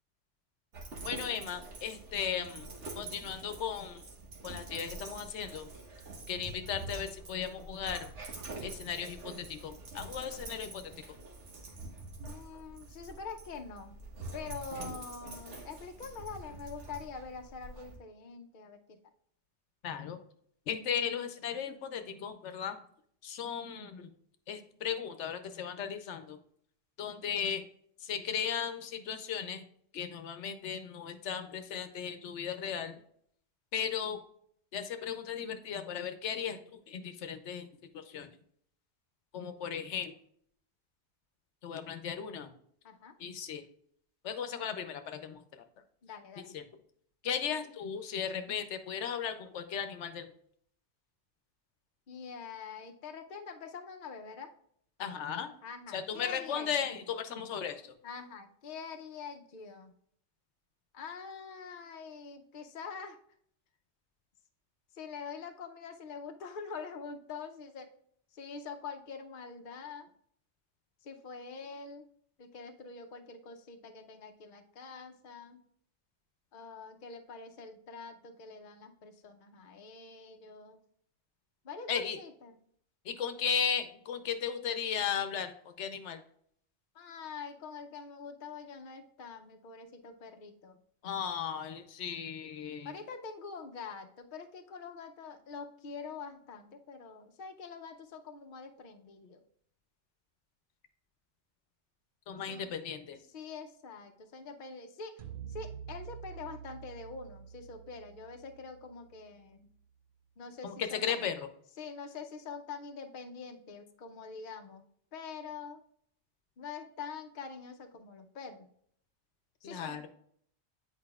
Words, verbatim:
Bueno, Emma, este, continuando con, con las actividades que estamos haciendo, quería invitarte a ver si podíamos jugar escenarios hipotéticos. ¿Has jugado escenarios hipotéticos? Mm, si supieras que no, pero explícame, dale, me gustaría ver hacer algo diferente, a ver qué tal. Claro. Este, los escenarios hipotéticos, ¿verdad? Son es, preguntas, ¿verdad? Que se van realizando, donde se crean situaciones que normalmente no están presentes en tu vida real, pero te hace preguntas divertidas para ver qué harías tú en diferentes situaciones. Como por ejemplo, te voy a plantear una. Ajá, Dice, voy a comenzar con la primera para que mostrarte. dale, dale. Dice, ¿qué harías tú si de repente pudieras hablar con cualquier animal del mundo? Y, eh, y de repente empezamos una vez, ¿verdad? Ajá. O sea, Ajá, tú ¿qué me haría respondes yo? y conversamos sobre esto. Ajá, ¿qué haría yo? Ay, quizás si le doy la comida, si le gustó o no le gustó, si se, si hizo cualquier maldad, si fue él el que destruyó cualquier cosita que tenga aquí en la casa, ah, qué le parece el trato que le dan las personas a ellos, varias Eh, cositas. ¿Y, y con qué, con qué te gustaría hablar? ¿Con qué animal? Ay, con el que me gustaba ya no está, mi pobrecito perrito. Ay, Ahorita sí. tengo un gato, pero es que con los gatos los quiero bastante, pero sabes que los gatos son como más desprendidos. Son más Son, independientes. sí, exacto, son independientes. Sí, sí, él depende bastante de uno, si supiera. Yo a veces creo como que, no sé Como si que se son cree tan, perro. sí, no sé si son tan independientes como digamos, pero no es tan cariñosa como los perros. Sí son. Claro.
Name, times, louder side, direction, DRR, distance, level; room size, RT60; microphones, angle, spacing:
Dog, 0.7-18.0, right 3 dB, 85° right, 1.5 m, -46 dB
voice 1, 1.0-2.7 3.0-4.0 4.4-5.7 6.3-8.1 8.6-10.9 19.8-20.2 20.7-22.8 23.2-24.1 24.5-26.4 27.0-27.6 28.0-29.6 29.9-32.9 33.7-34.2 34.7-36.6 36.9-37.7 37.9-38.3 39.3-40.1 41.6-42.5 43.2-43.6 44.2-45.6 46.5-46.6 47.2-50.3 55.0-55.5 55.9-57.9 81.9-82.2 83.0-86.2 91.0-92.9 102.3-103.2 110.6-110.7 111.0-111.5 119.6-120.1, left 7 dB, 80° left, 8 dB, 1.0 m, -36 dB
voice 2, 12.2-13.9 14.3-19.0 42.8-43.1 46.0-46.5 52.1-54.5 55.6-56.8 58.0-59.9 60.9-63.2 64.9-67.9 68.3-70.1 71.0-72.1 72.4-75.6 76.5-80.8 81.6-82.6 86.9-90.8 92.8-99.4 102.5-102.7 103.2-105.2 105.5-109.7 110.4-111.3 111.8-114.9 115.1-115.8 116.6-118.7 119.6-120.1, left 5 dB, 55° left, 5 dB, 0.7 m, -45 dB
sound 1, 105.2-109.5, right 7 dB, 60° right, 0.6 m, -47 dB
8.7 x 4.8 x 2.3 m, 0.65 s
omnidirectional pair, 1.2 m